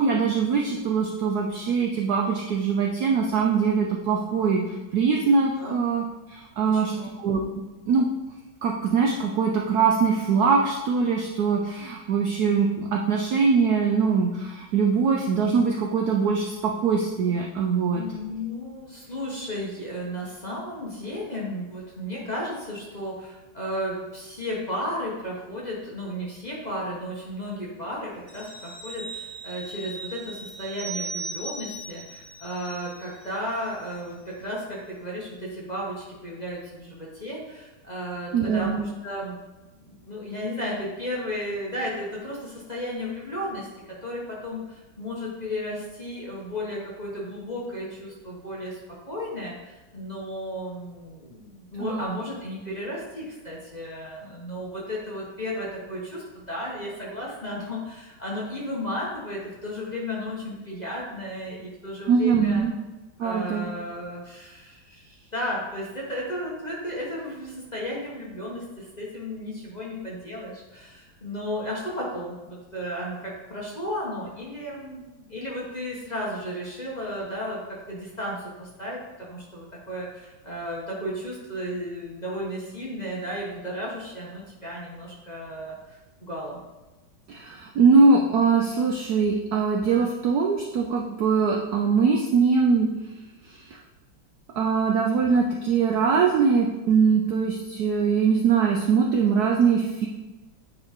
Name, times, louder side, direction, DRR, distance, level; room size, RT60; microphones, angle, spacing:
voice 1, 0.0-6.9 7.2-7.4 7.9-8.1 8.6-18.0 38.3-38.8 51.8-52.0 62.1-62.7 63.2-63.7 87.3-92.9 93.5-93.8 94.6-100.1, right 5 dB, 70° right, 0 dB, 0.9 m, -22 dB
voice 2, 6.7-7.1 17.9-39.4 39.7-43.7 44.0-48.8 49.0-62.6 63.2-75.0 75.3-86.6, equal, 25° left, -5 dB, 1.1 m, -34 dB
sound 1, 28.3-33.4 33.7-33.9, right 3 dB, 55° right, 1.6 m, -38 dB
9.3 x 4.0 x 3.6 m, 1.1 s
omnidirectional pair, 2.2 m